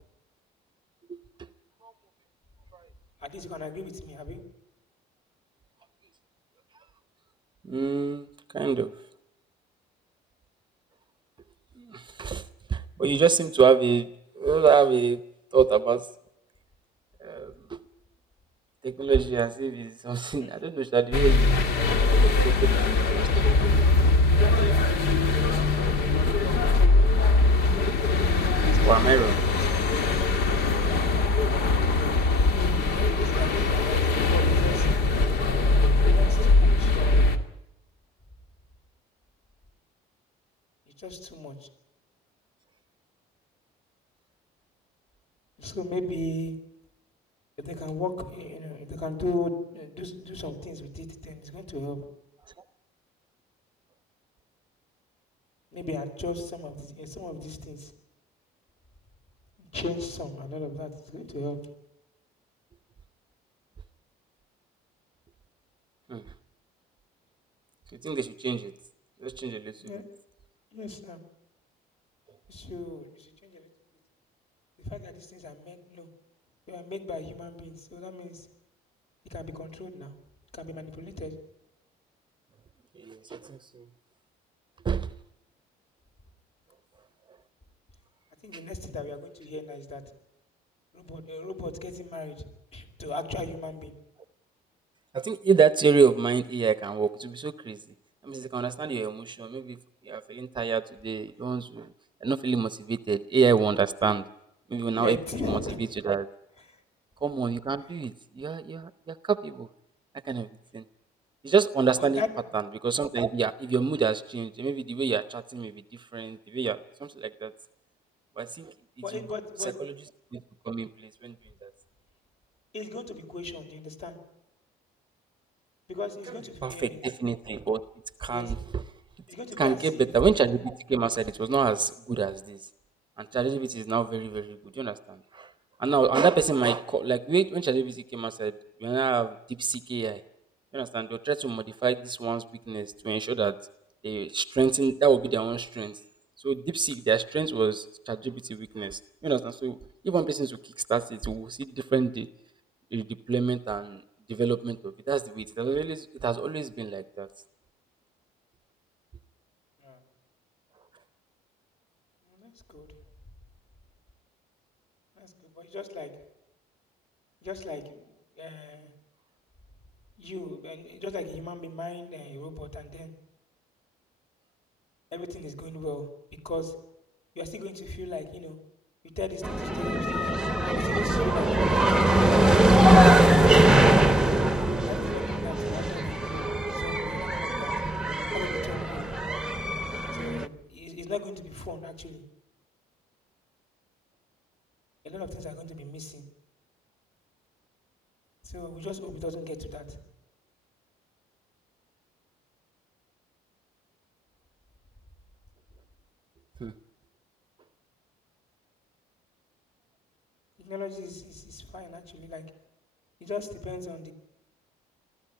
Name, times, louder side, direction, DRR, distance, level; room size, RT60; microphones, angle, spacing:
voice 1, 3.2-4.4 20.4-20.5 28.1-28.9 29.3-29.6 30.3-31.2 33.1-34.9 36.2-36.9 41.0-41.7 45.6-46.6 47.6-52.0 55.7-57.9 59.6-61.6 69.8-70.0 70.7-71.2 72.5-73.7 74.8-76.1 76.7-78.5 79.3-80.1 80.5-81.3 88.4-90.0 90.9-92.4 92.7-93.9 104.9-105.8 106.7-106.8 111.9-112.3 119.0-119.8 122.7-124.2 125.9-127.0 128.3-128.5 129.3-130.1 159.8-160.0 162.2-162.9 165.1-166.1 167.4-168.1 168.4-168.9 170.2-173.1 175.1-176.1 176.4-176.7 177.3-178.6 179.2-180.3 180.8-182.7 183.1-184.1 184.9-187.7 188.3-189.1 190.1-192.2 195.0-196.2 198.4-200.0 210.6-212.4 213.2-214.1, left 2 dB, 40° left, 7 dB, 4.8 m, -37 dB
voice 2, 7.6-8.3 8.5-8.9 11.8-14.1 14.4-15.2 15.5-16.1 17.2-17.8 18.8-21.5 22.3-23.8 27.4-27.5 28.8-29.4 66.1-66.2 68.0-68.7 69.2-69.8 83.0-83.8 84.8-85.1 88.5-88.6 95.1-97.8 98.2-99.8 100.0-101.9 102.2-104.2 104.7-105.2 105.5-105.6 106.0-106.3 107.2-109.7 110.2-110.5 110.7-110.8 111.4-112.2 112.5-117.5 118.4-118.7 119.6-119.9 120.3-121.3 121.6-121.7 126.6-127.8 128.2-128.8 129.6-132.6 133.2-135.5 135.8-138.5 138.8-140.2 140.7-143.6 144.0-146.0 146.4-149.8 150.0-152.3 152.9-154.0 154.3-157.3 206.6-206.7, right 5 dB, 25° right, 14 dB, 0.8 m, -27 dB
sound 1, 21.1-37.4, left 3 dB, 75° left, 2.4 m, -21 dB
sound 2, 179.4-190.5, right 1 dB, 5° right, 1.1 m, -22 dB
22.5 x 14.5 x 9.9 m, 0.83 s
cardioid pair, 110°, 17 cm